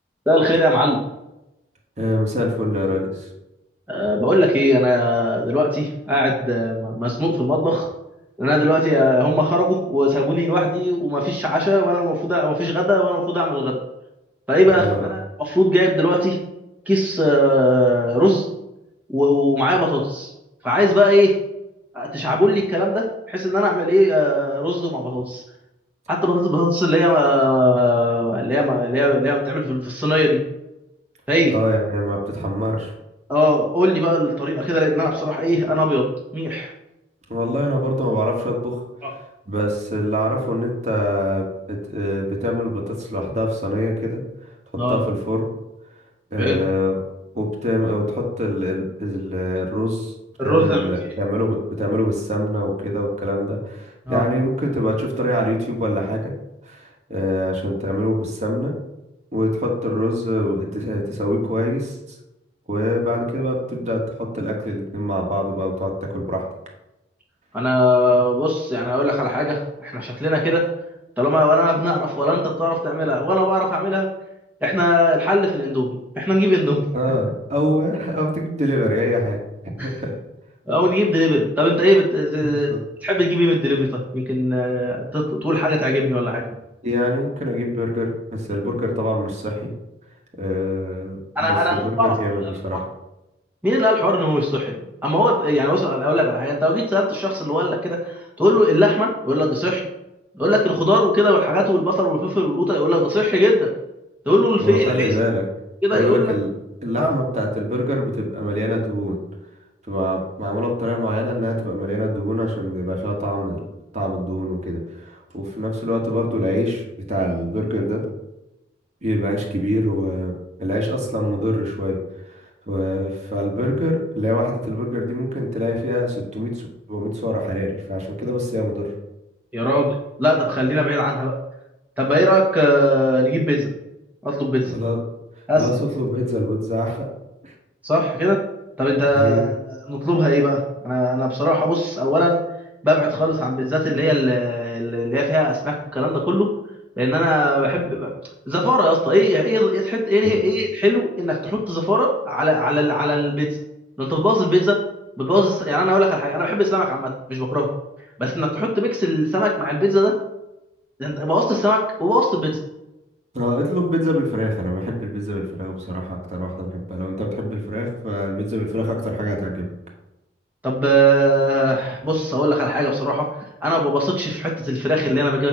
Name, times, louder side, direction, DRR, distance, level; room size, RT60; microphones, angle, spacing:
voice 1, 0.3-1.0 3.9-7.9 8.4-13.8 14.5-16.4 16.9-18.5 19.1-20.3 20.6-21.4 21.9-25.4 26.1-30.4 31.3-31.5 33.3-36.7 39.0-39.1 44.8-45.0 46.4-46.6 50.4-51.1 54.1-54.2 67.5-70.7 71.2-74.1 74.6-76.9 79.8-79.9 80.7-82.7 83.0-86.4 91.3-92.1 93.6-94.7 95.0-99.8 100.3-103.7 104.2-105.1 105.8-106.3 107.0-107.1 129.5-131.3 132.0-133.7 134.2-134.7 135.5-135.7 137.8-138.4 138.8-142.4 142.8-146.5 147.0-148.1 148.5-153.5 154.0-154.8 155.2-157.7 158.2-160.2 161.0-162.6 170.6-175.5, equal, 10° right, -2 dB, 1.4 m, -19 dB
voice 2, 2.0-3.3 14.8-15.0 31.5-32.9 37.3-39.2 39.5-44.2 44.9-45.5 46.3-47.0 47.3-50.1 50.4-56.3 56.7-58.7 59.3-62.0 62.7-66.4 76.9-80.1 82.4-82.8 86.8-89.7 90.4-92.8 104.6-105.4 105.9-106.5 106.8-109.2 109.9-113.6 113.9-118.1 119.0-120.3 120.6-122.0 122.2-128.9 134.7-135.0 135.6-137.1 137.4-137.5 139.1-139.4 150.2-150.4 163.3-169.7, left 1 dB, 40° right, 0 dB, 1.5 m, -24 dB
8.1 x 4.3 x 6.0 m, 0.91 s
head